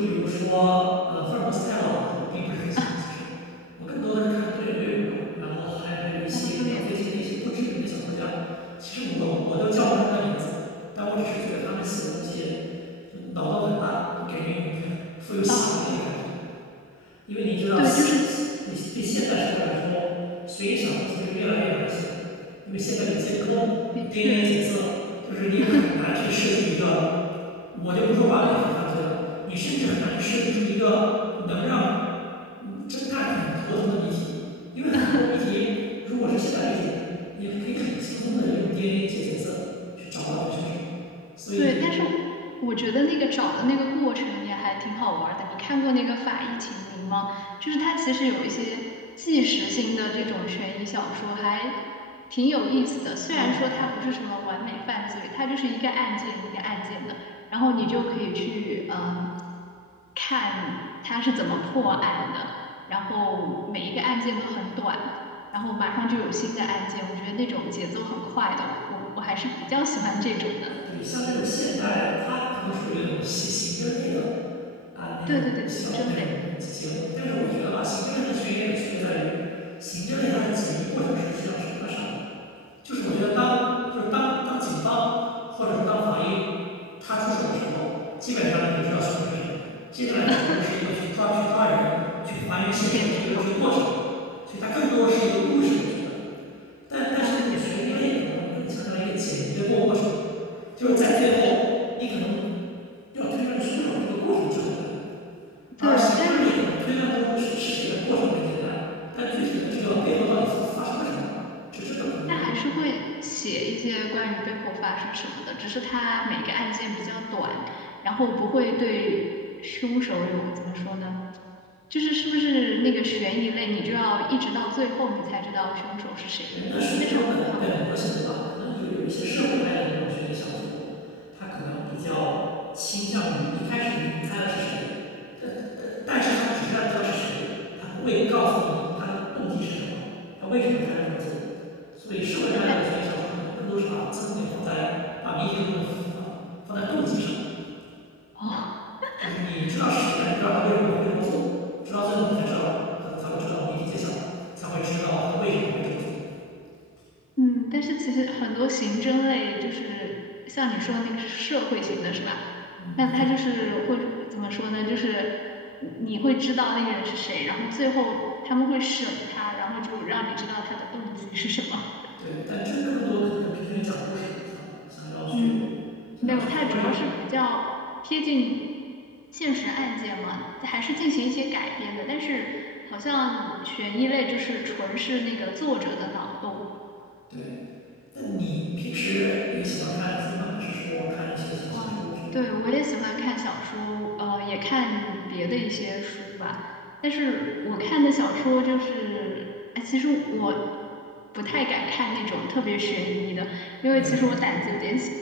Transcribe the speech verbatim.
比如说，呃，福尔摩斯太老了，我并不是很喜欢小说，我更多的是看对人物，然后还有一些免费性的一些不知名的小说家，其实我我都叫不出他们名字，但我只是觉得他们写的东西脑洞很大，给人富有喜欢的感觉。因为你知道，对对现代社会来说，学一小说其实越来越难写，因为现在有些坑、边缘角色，就是你很难去设计一个，我就不说完美的犯罪了，你甚至很难去设计出一个能让侦探很头疼的谜题，因为很多谜题如果是现代背景，你可以很轻松的用 D N A 这角色去找到这个凶手。所以对，但是我觉得那个找的那个过程也还挺好玩的。你看过那个《法医秦明》吗？就是它其实有一些纪实性的这种悬疑小说，还挺有意思的。虽然说它不是什么完美犯罪，它就是一个案件一个案件的，然后你就可以去呃看它是怎么破案的，然后每一个案件都很短，然后马上就有新的案件。我觉得那种节奏很快的，我我还是比较喜欢这种的。对，像这种现代，它可能属于那种刑侦类的啊，对对对，刑侦类节目。但是我觉得吧，刑侦类的区别区别在于，刑侦类它的解谜过程是需要什么上的？就是我觉得当就是当当警方或者是当法医他出手的时候，基本上你就知道凶手是谁。接下来就是一个去抓去抓人、去还原现场的这个这个过程，所以它更多是一个故事的。但但是这个悬疑类可能更强调一个解谜的过程，就是在最后你可能要推断凶手这个过程就很难，而刑侦类推断出是是谁的过程很简单，但具体的这个背后到底发生了什么，这这个可能。那还是会写一些关于背后发生什么的，只是它每个案件比较短，然后不会对凶手有怎么说呢？就是是不是那个悬疑类，你就要一直到最后你才知道凶手是谁？那是那种很很模型的吧？可能就有一些社会派的那种悬疑小说，它可能比较倾向于一开始你猜的是谁，但但是它只知道他是谁，它不会告诉你他的动机是什么，他为什么才这么做。所以社会派的悬疑小说可能更多是把重点放在把谜题放在动机上。哦，就是你知道是谁，但你知道他为什么会这么做。直到最后你才知道，才会知道谜底揭晓，才会知道他为什么会这么做。嗯，但是其实很多刑侦类就是像你说的那个是社会型的，是吧？嗯、那他就是会怎么说呢？就是你会知道那个人是谁，然后最后他们会审他，然后就让你知道他的动机是什么。对，但这更多可能偏向于讲故事，想要去。嗯，没有，它主要是比较贴近现实案件嘛，还是进行一些改编的，但是好像悬疑类就是纯是那个作者的脑洞。对，那你平时也喜欢看书吗？还是说看一些小说？对，我也喜欢看小说，呃，也看别的一些书吧。但是我看的小说就是，哎，其实我不太敢看那种特别悬疑的，因为其实我胆子有点小。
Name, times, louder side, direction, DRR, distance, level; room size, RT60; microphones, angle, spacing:
voice 1, 0.0-3.2 3.8-10.6 11.0-12.6 13.1-16.4 17.3-18.4 18.6-20.1 20.5-22.2 22.7-27.1 27.7-32.0 32.6-34.4 34.7-35.6 36.0-37.0 37.4-39.7 40.0-40.8 41.4-41.8 53.3-53.8 57.8-57.9 70.9-74.3 75.0-82.2 82.8-85.2 85.5-86.5 87.0-94.0 94.5-96.2 96.9-100.2 100.5-101.6 102.0-102.5 103.1-105.0 105.8-108.9 109.1-111.4 111.7-112.5 126.5-130.9 131.3-132.4 132.7-134.9 135.4-137.5 137.8-140.0 140.4-141.5 142.0-146.4 146.7-147.4 149.2-151.5 151.8-154.3 154.6-156.2 162.8-163.2 172.2-175.7 176.2-177.0 187.3-187.5 188.1-192.4 203.9-204.2, equal, 90° left, -6 dB, 7.1 m, -26 dB
voice 2, 6.3-6.8 15.5-16.0 17.8-18.2 24.2-24.5 25.6-26.0 28.5-28.6 34.9-35.4 41.6-42.2 42.6-48.9 49.2-51.8 52.3-59.3 60.2-62.5 62.9-65.1 65.5-70.7 75.3-76.3 90.3-90.6 92.7-93.4 97.2-97.6 100.8-101.4 105.8-106.5 112.3-119.2 119.6-121.2 121.9-126.5 127.0-127.6 132.0-132.1 142.6-142.8 148.3-149.3 149.6-149.8 157.4-160.1 160.5-162.4 163.0-165.3 165.8-171.9 175.3-175.7 176.2-177.6 178.0-178.6 179.3-186.7 191.7-192.0 192.3-196.7 197.0-199.4 199.7-200.6 201.3-205.1, left 2 dB, 40° left, 1 dB, 2.8 m, -26 dB
24.5 x 19.0 x 7.7 m, 2.3 s
head